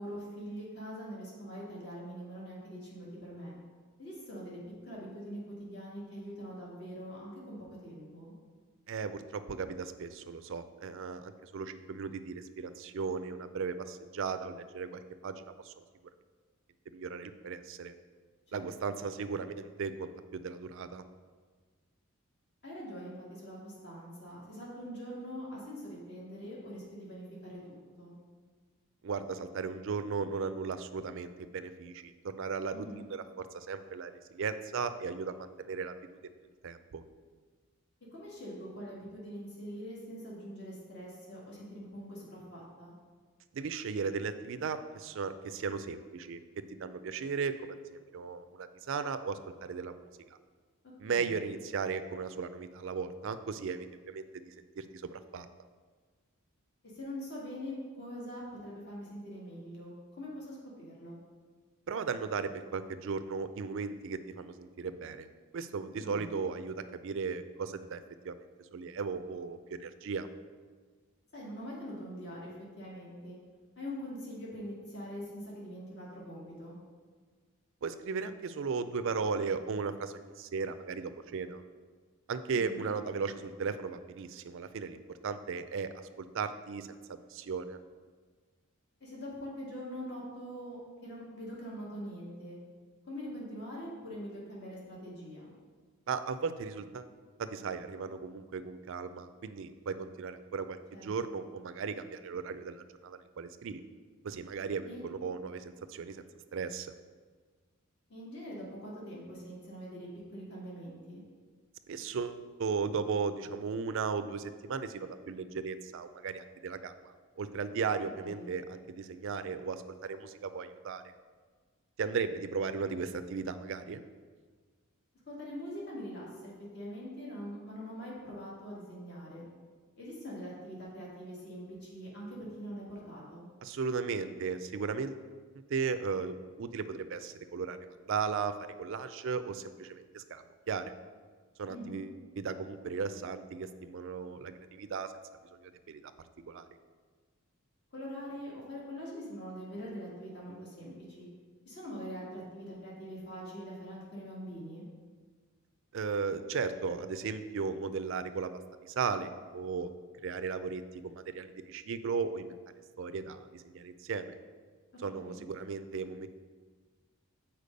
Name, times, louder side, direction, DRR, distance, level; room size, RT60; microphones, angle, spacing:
voice 1, 0.0-3.6 4.0-8.3 18.5-18.9 22.6-28.2 32.7-33.0 38.1-42.9 51.1-51.4 56.9-59.9 60.2-61.2 65.9-66.4 71.3-73.4 73.8-76.8 82.5-82.8 89.0-92.6 93.1-95.5 100.9-101.3 104.8-105.0 108.1-111.2 118.2-118.5 125.3-129.4 130.0-133.5 141.7-142.1 147.9-151.3 151.7-154.9 165.1-165.4, equal, 50° left, -5 dB, 2.0 m, -43 dB
voice 2, 8.9-15.8 16.9-17.9 18.5-21.0 29.0-33.2 33.5-35.9 36.6-37.0 43.5-46.4 46.8-50.1 51.0-55.5 61.9-65.3 65.5-68.3 68.7-70.3 77.8-81.6 82.3-87.8 96.1-97.1 97.4-100.8 101.0-103.8 104.2-106.2 106.5-106.9 111.9-121.0 122.0-124.0 133.6-135.2 135.7-137.8 138.1-140.9 141.6-145.1 145.6-146.0 146.5-146.7 155.9-158.5 158.8-159.9 160.2-162.6 163.0-164.4 165.0-166.3, right 5 dB, 60° right, 11 dB, 0.4 m, -36 dB
6.8 x 4.4 x 5.2 m, 1.5 s
head